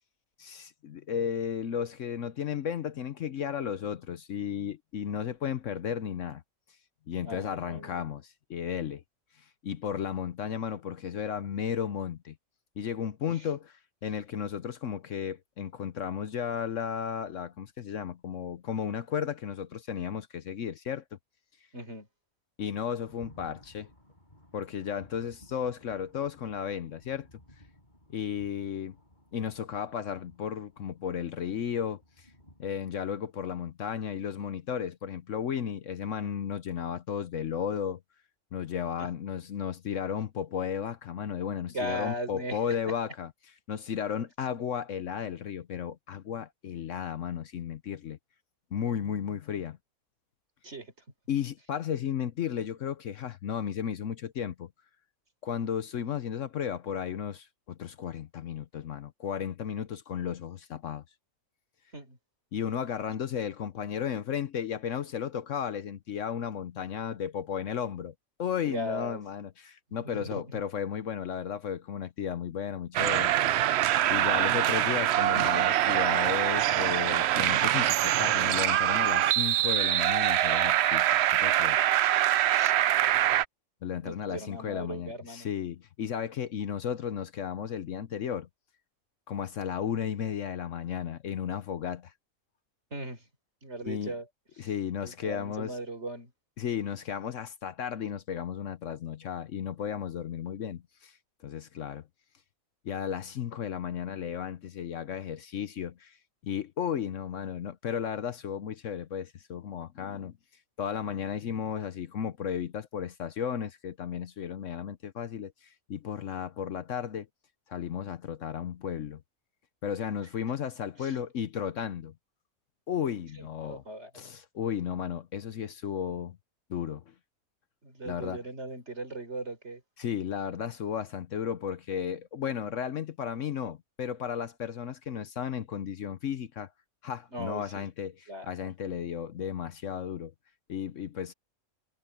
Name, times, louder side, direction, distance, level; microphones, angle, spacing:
voice 1, 0.4-6.4 7.1-9.0 9.6-12.3 12.8-13.7 14.0-21.2 22.6-23.9 24.5-27.3 28.1-29.0 29.3-32.3 32.6-38.0 38.5-43.3 43.7-48.2 48.7-49.8 51.3-54.7 55.4-61.0 62.5-68.1 68.4-73.3 74.1-81.8 83.8-88.5 89.3-92.1 93.8-94.1 94.6-95.8 96.6-101.2 101.4-102.0 102.8-106.2 106.4-110.3 110.8-117.3 117.7-119.2 119.8-122.1 122.9-123.8 124.1-126.4 126.7-127.1 128.1-128.4 130.0-136.7 137.0-140.3 140.7-141.3, left 8 dB, 65° left, 1.1 m, -34 dB
voice 2, 7.2-8.0 13.3-13.5 21.7-22.1 39.0-39.1 41.7-42.9 50.6-50.9 61.9-62.2 68.6-69.2 70.0-70.4 82.5-83.1 84.0-85.5 92.9-93.2 93.6-94.3 94.6-94.7 95.0-96.3 121.0-121.2 123.4-124.1 127.8-129.8 137.3-137.9 138.3-138.5, right 1 dB, 50° right, 4.7 m, -38 dB
sound 1, 23.0-32.8, left 1 dB, 30° left, 7.0 m, -58 dB
sound 2, 72.9-83.4, right 12 dB, 65° right, 0.6 m, -24 dB
omnidirectional pair, 1.5 m